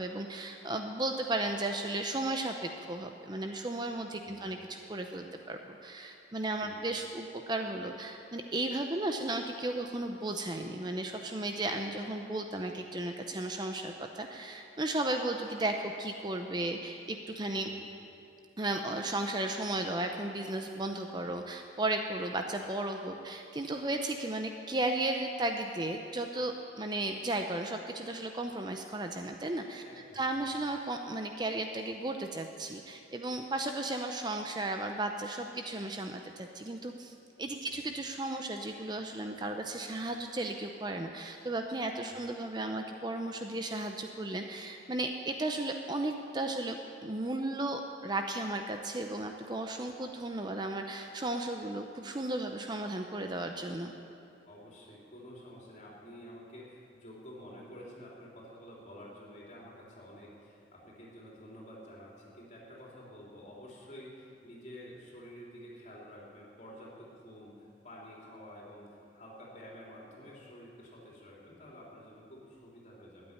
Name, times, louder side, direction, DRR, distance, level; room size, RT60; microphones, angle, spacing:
voice 1, 0.0-17.7 18.6-29.8 30.1-37.1 37.4-46.8 47.0-53.9, right 2 dB, 25° right, 4 dB, 0.6 m, -35 dB
voice 2, 3.9-4.5 6.6-6.8 17.7-17.8 29.8-30.4 37.4-37.8 42.1-42.2 54.5-73.3, equal, 40° left, -4 dB, 3.7 m, -50 dB
13.0 x 8.8 x 9.8 m, 2.6 s
head